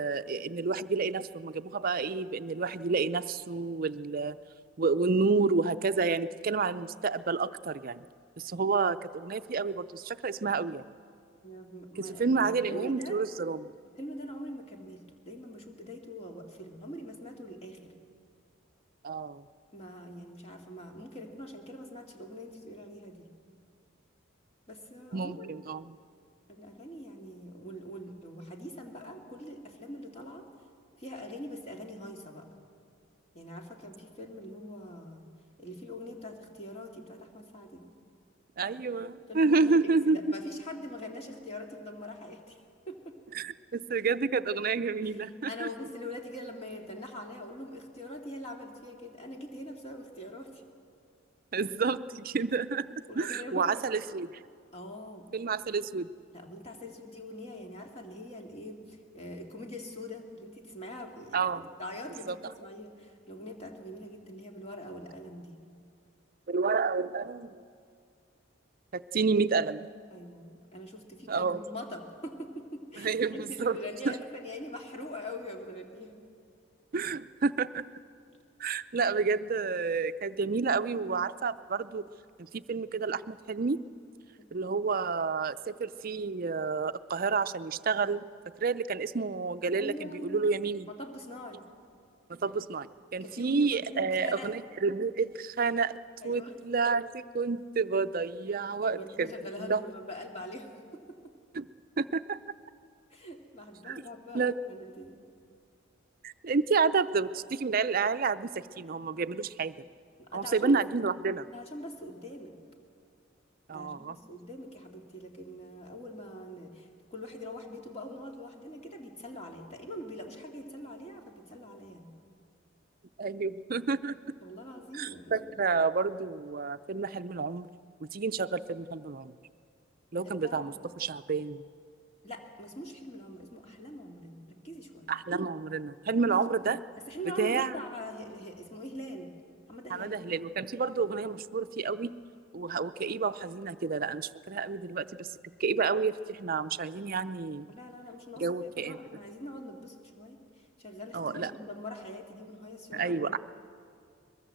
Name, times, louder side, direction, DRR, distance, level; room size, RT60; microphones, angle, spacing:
voice 1, 0.0-4.4 4.8-8.0 8.4-10.8 12.0-13.7 19.0-19.4 25.1-25.9 38.6-40.2 43.3-45.7 51.5-52.9 53.2-54.3 55.3-56.1 61.3-61.7 62.3-62.4 66.5-67.6 68.9-69.9 71.3-71.6 73.0-73.8 74.0-74.1 76.9-77.8 78.6-82.1 82.4-83.8 84.5-88.2 88.6-90.9 92.3-95.9 96.2-99.3 99.6-99.8 101.5-101.7 102.0-102.4 103.8-104.0 104.3-104.5 106.2-109.8 110.3-111.5 113.7-114.2 123.2-124.2 124.9-127.7 128.1-129.3 130.1-131.6 135.1-136.8 137.4-137.7 139.9-142.1 142.5-147.7 148.4-149.0 151.1-151.5 152.9-153.4, right 4 dB, 45° right, 12 dB, 0.5 m, -30 dB
voice 2, 11.4-13.2 14.0-17.9 19.7-23.3 24.7-25.5 26.5-30.5 31.0-32.5 33.3-35.3 35.6-37.9 39.3-42.6 42.9-43.2 45.0-45.2 45.5-50.6 53.1-53.8 54.7-55.3 56.3-65.6 70.1-76.2 84.4-84.5 89.8-90.5 90.9-91.7 93.2-94.5 96.2-96.6 98.9-101.3 103.1-105.2 110.2-110.8 111.5-112.6 113.7-122.1 124.4-125.6 130.1-130.9 132.2-135.1 136.3-136.7 137.1-139.4 139.7-140.2 147.7-153.4, equal, 30° left, 2 dB, 2.3 m, -43 dB
22.0 x 21.5 x 7.7 m, 2.3 s
head